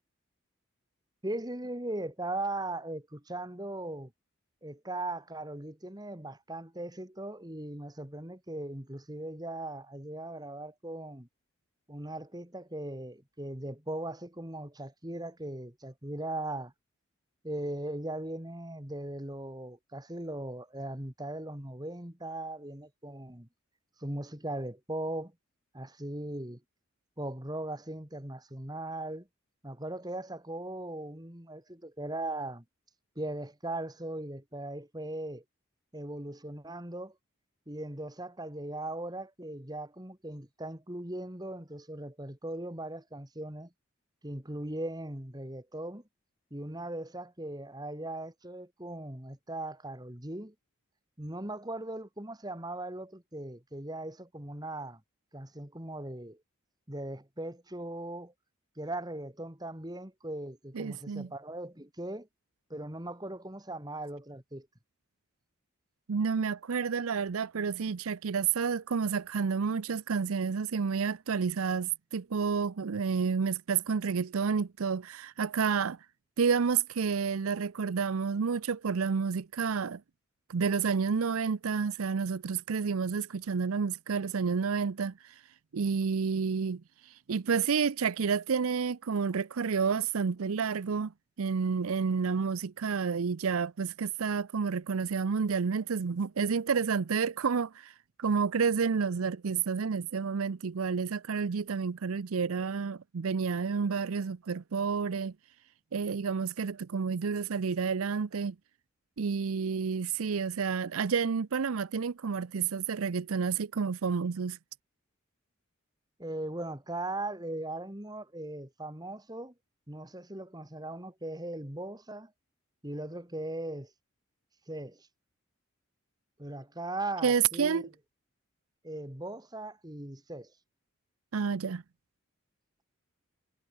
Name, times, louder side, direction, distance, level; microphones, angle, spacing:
voice 1, 1.2-4.1 4.6-11.3 11.9-16.7 17.4-23.5 24.0-25.3 25.7-26.6 27.2-29.3 29.6-32.6 33.2-35.4 35.9-37.1 37.7-43.7 44.2-46.0 46.5-50.5 51.2-55.0 55.3-56.4 56.9-58.3 58.8-62.3 62.7-64.7 116.2-119.5 119.9-122.3 122.8-123.9 124.7-125.1 126.4-127.9 128.8-130.5, right 1 dB, 20° right, 2.4 m, -39 dB
voice 2, 60.7-61.3 66.1-76.0 76.4-80.0 80.5-85.3 85.7-86.8 87.1-91.1 91.4-97.9 98.2-105.3 105.9-108.5 109.2-114.6 127.2-127.9 131.3-131.8, right 5 dB, 85° right, 0.6 m, -30 dB
head